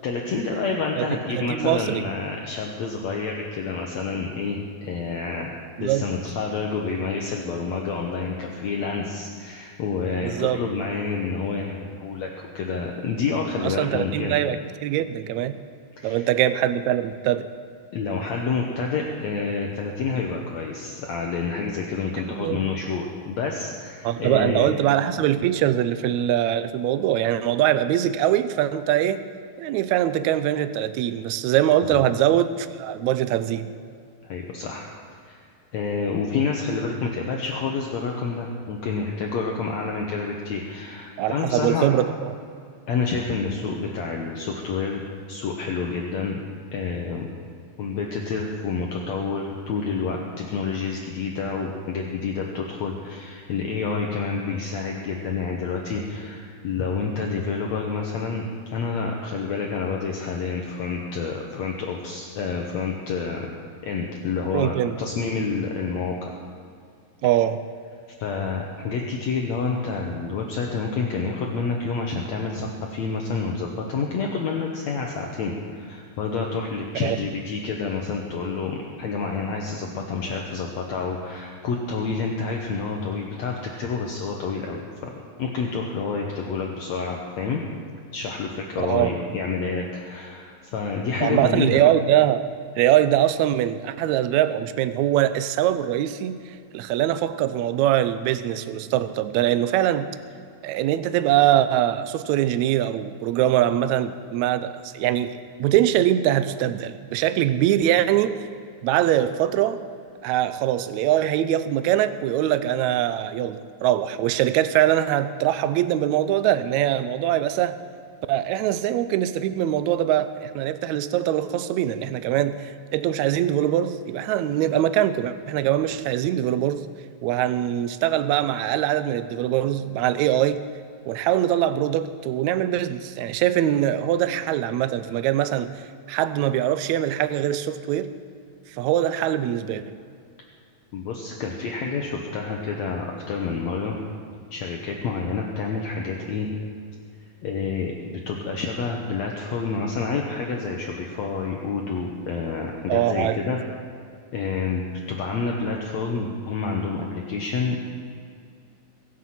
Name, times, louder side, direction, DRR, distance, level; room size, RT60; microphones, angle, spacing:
voice 1, 0.0-14.4 16.0-16.3 17.9-24.7 31.8-32.0 34.2-34.9 35.2-35.4 35.7-41.9 42.9-45.0 45.3-46.4 46.7-47.3 47.8-63.5 63.8-66.3 68.2-85.1 85.4-87.6 88.1-91.8 140.9-144.0 144.5-146.5 147.4-153.6 154.3-157.8, left 5 dB, 65° left, 0 dB, 2.0 m, -28 dB
voice 2, 1.3-2.0 5.8-6.0 10.2-10.6 13.6-14.6 14.8-15.6 16.0-17.5 22.3-22.7 24.0-29.3 29.6-33.7 41.2-42.3 64.5-65.0 67.2-67.6 76.9-77.2 88.9-89.1 91.2-92.5 92.8-96.4 96.7-100.1 100.6-108.5 108.8-109.8 110.2-117.8 118.3-126.9 127.2-130.6 131.1-138.1 138.8-140.0 152.9-153.4, right 12 dB, 90° right, 12 dB, 1.6 m, -22 dB
23.0 x 7.8 x 5.7 m, 2.4 s
omnidirectional pair, 3.9 m